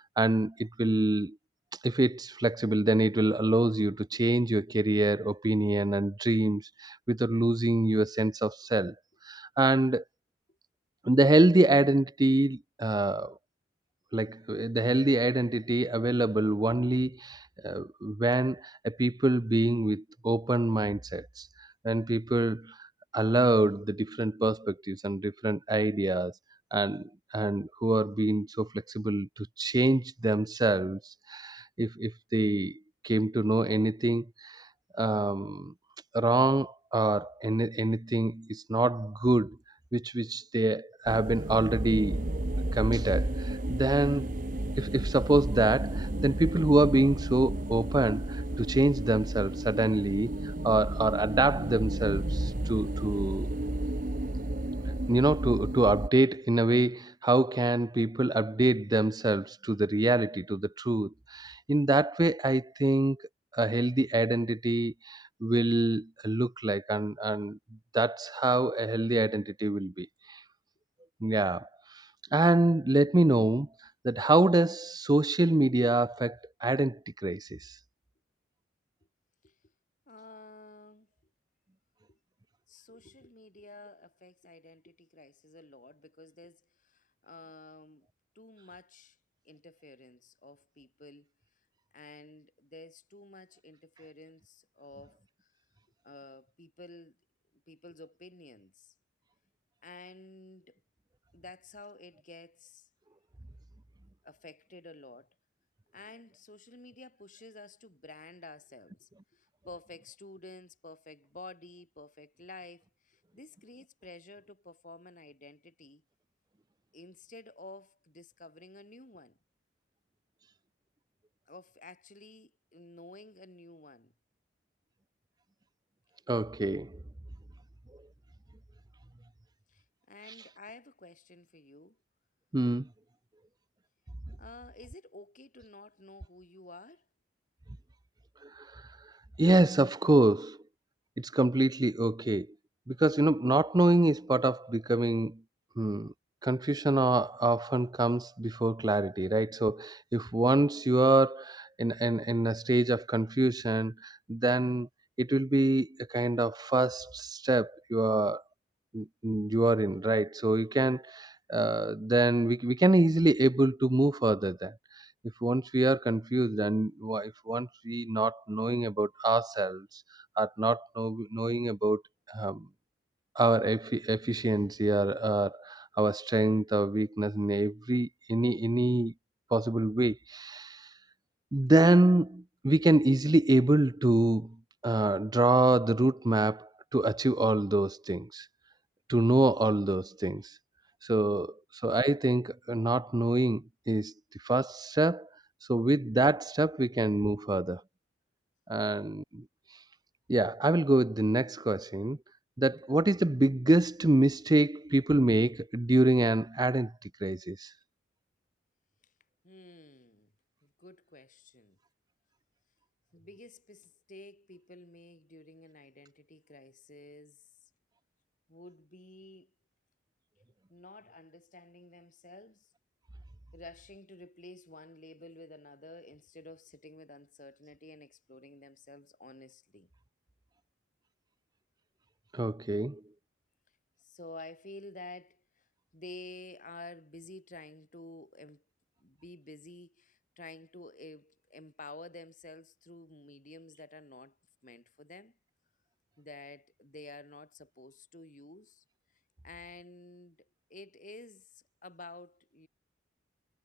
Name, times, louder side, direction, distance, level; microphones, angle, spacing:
voice 1, 0.2-1.4 1.7-8.9 9.2-10.0 11.0-13.3 14.1-26.3 26.7-32.8 33.0-35.7 36.1-39.6 39.9-42.2 42.7-44.3 44.8-53.5 54.9-63.3 63.5-67.6 67.9-70.4 71.2-77.8 126.3-127.0 132.5-132.9 138.4-138.9 139.4-140.6 141.2-142.5 142.9-145.4 145.8-146.1 146.4-154.9 155.2-158.4 158.9-165.1 165.4-172.0 172.3-172.7 173.4-179.1 179.5-180.9 181.5-184.5 184.8-188.5 189.1-190.6 191.0-194.1 194.4-195.3 195.7-197.8 198.7-199.4 199.7-199.8 200.3-202.2 202.6-207.7 232.3-233.0, right 2 dB, 20° right, 0.6 m, -26 dB
sound 1, 41.1-56.1, right 1 dB, 45° right, 1.4 m, -32 dB
voice 2, 80.1-81.1 82.1-82.2 82.7-88.1 88.4-89.2 89.4-91.3 91.9-95.2 96.0-97.2 97.5-98.9 99.8-100.8 101.3-102.9 104.2-105.3 105.9-116.0 116.9-119.4 121.5-124.1 129.7-132.0 134.3-137.0 198.9-199.0 209.4-210.3 210.6-211.8 213.1-217.4 218.5-219.5 220.7-222.7 223.5-229.9 234.0-235.6 235.9-238.6 239.0-244.4 244.6-245.4 246.2-248.8 249.4-252.7, left 2 dB, 40° left, 4.0 m, -51 dB
head